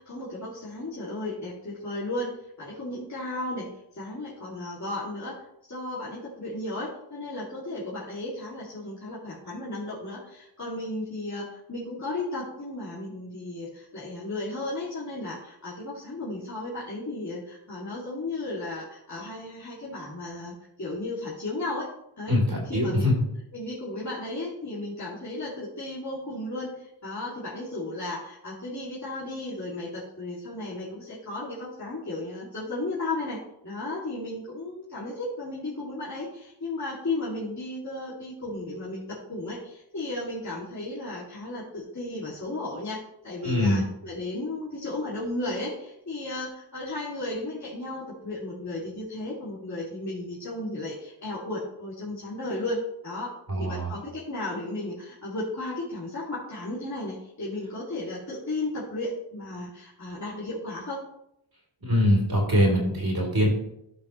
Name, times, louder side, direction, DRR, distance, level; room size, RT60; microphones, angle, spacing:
voice 1, 0.0-3.7 3.9-5.4 5.7-21.9 22.2-22.4 22.7-23.0 23.5-39.0 39.3-52.8 53.0-61.1, left 2 dB, 35° left, -8 dB, 2.4 m, -34 dB
voice 2, 22.3-23.2 43.4-43.9 53.5-53.9 61.8-63.5, left 1 dB, 50° right, -2 dB, 3.3 m, -23 dB
14.5 x 5.3 x 3.1 m, 0.80 s
wide cardioid pair, 80°, 46 cm